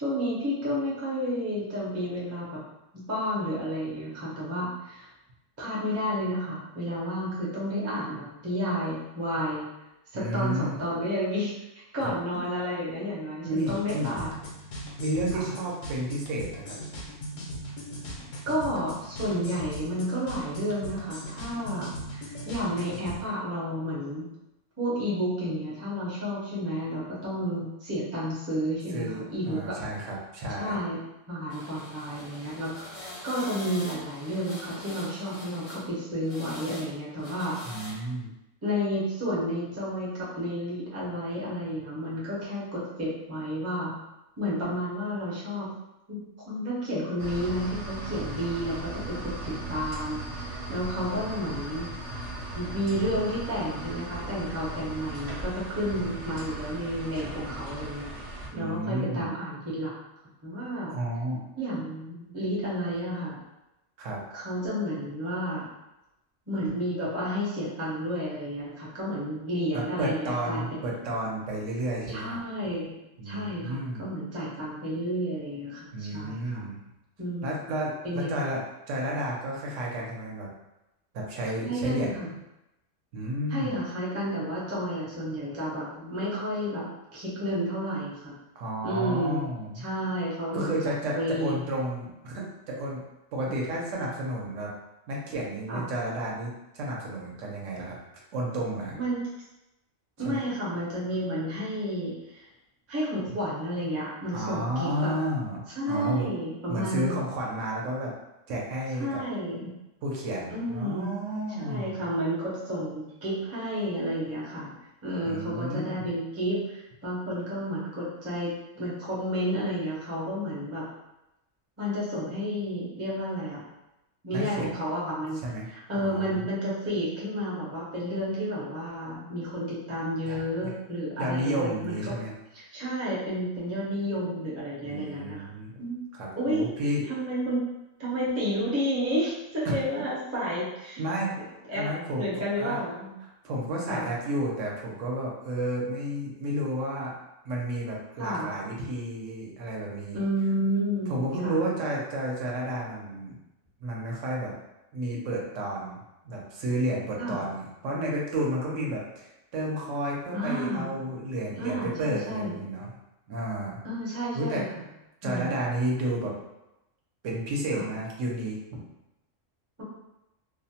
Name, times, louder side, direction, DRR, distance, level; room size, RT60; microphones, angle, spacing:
voice 1, 0.0-2.6 2.9-5.1 5.6-9.7 10.1-11.5 11.9-14.3 15.3-15.5 18.5-24.3 24.8-29.8 30.6-31.0 31.3-38.1 38.6-44.0 44.4-45.7 46.1-46.2 46.4-51.9 52.5-58.1 58.5-59.9 60.4-61.0 61.6-63.4 64.3-65.7 66.5-70.6 72.1-73.0 73.2-76.6 77.2-77.6 78.0-78.4 81.6-82.3 83.5-86.9 87.1-88.3 88.8-91.5 95.7-95.8 98.9-99.2 100.2-102.4 102.9-105.3 105.7-107.2 109.0-109.7 110.5-111.2 111.6-114.7 115.0-120.8 121.8-123.6 124.2-125.4 125.7-132.1 132.5-135.5 135.8-136.1 136.3-136.6 137.1-137.6 138.0-141.0 141.7-141.9 142.2-143.1 143.9-144.0 148.2-148.5 150.1-151.6 157.2-157.4 160.3-161.0 161.6-162.6 163.8-164.6 165.2-165.5 167.7-167.8, equal, 20° right, -7 dB, 0.4 m, -31 dB
voice 2, 10.1-10.8 12.0-12.1 13.5-14.3 15.0-16.8 28.9-30.8 37.7-38.3 58.5-59.3 60.9-61.4 64.0-64.2 69.7-72.4 73.2-74.1 75.9-76.8 77.4-80.5 81.1-82.2 83.1-83.8 88.6-89.8 90.5-93.0 93.3-94.7 95.1-98.0 98.3-98.9 100.2-100.4 104.3-106.3 106.7-108.1 108.5-109.2 110.0-112.0 115.2-116.1 124.3-124.8 125.4-125.7 125.9-126.4 130.2-130.7 131.2-132.3 134.8-135.7 136.1-137.0 139.6-139.8 141.0-141.4 141.7-142.3 142.6-142.8 143.4-147.2 147.4-150.2 151.1-153.3 153.8-154.5 154.9-156.0 156.2-162.9 163.3-163.8 164.3-164.7 165.2-166.3 167.2-168.6, right 1 dB, 80° right, -2 dB, 0.9 m, -31 dB
sound 1, 13.7-23.2, equal, 80° left, 0.9 m, -39 dB
sound 2, 31.5-35.9 36.2-36.9 37.2-37.9, left 1 dB, 40° left, 0.5 m, -43 dB
gas boiler stand by, 47.2-58.5, right 1 dB, 55° right, 0.7 m, -37 dB
2.5 x 2.0 x 2.7 m, 0.93 s
omnidirectional pair, 1.3 m